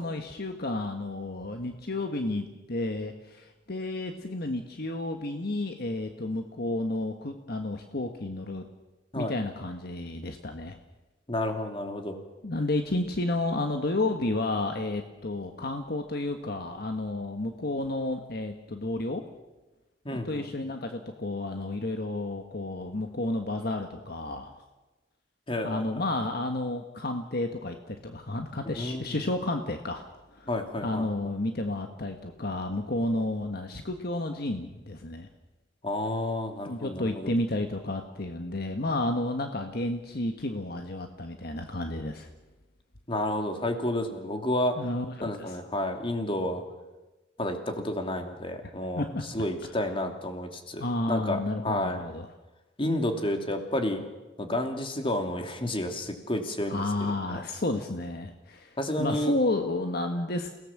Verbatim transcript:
のいっしゅうかんあの日曜日に行って、で次の日曜日に、えー、と向こうのくあの飛行機に乗るみたいなは感じでしたね。い。なるほど、なるほど。なんで、一日の、あの土曜日は、えーっと、観光というか、あの、向こうの、えーっと、同僚うん、と一緒になんかちょっとこう、あの、いろいろ、こう、向こうのバザールとか、うん。あの、ええまあ、あの、官邸とか行ったりとか、官官邸、う首首相ん。官邸か。はい、はい、はい。あの、見て回ったりとか、向こうの、な、宿教の寺院ですね。ああ、なるほど、ちょっと行ってなるほど。みたりとかっていうんで、まあ、あの、なんか現地気分を味わったみたいな感じです。なるほど、最高ですね。僕は、あの、面白なんですかね、かったです。はい。インドは、まだ行ったことがないので、もう、すごい行きたいなと思いつつ、なんああ、なるか、ほど、なるほはど。い。インドというと、やっぱり、ガンジス川のイメージがすっごい強いんですけれどああ、も、そうですね。さすがまあに、そうなんです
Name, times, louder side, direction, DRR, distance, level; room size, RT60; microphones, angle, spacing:
voice 1, 0.0-8.6 9.1-10.8 12.4-19.2 20.1-24.5 25.6-30.0 30.3-30.5 30.8-35.3 36.7-42.3 44.8-45.6 48.9-49.2 50.8-52.3 56.7-60.5, left 2 dB, 55° left, 5 dB, 1.5 m, -31 dB
voice 2, 11.3-12.2 20.0-20.5 25.5-25.9 28.8-29.2 30.5-31.1 35.8-37.3 43.1-44.8 45.2-46.6 47.4-49.0 49.3-52.0 52.8-54.0 54.4-56.8 57.3-57.4 58.8-59.3, left 1 dB, 30° left, 5 dB, 2.7 m, -30 dB
29.0 x 18.0 x 7.4 m, 1.1 s
head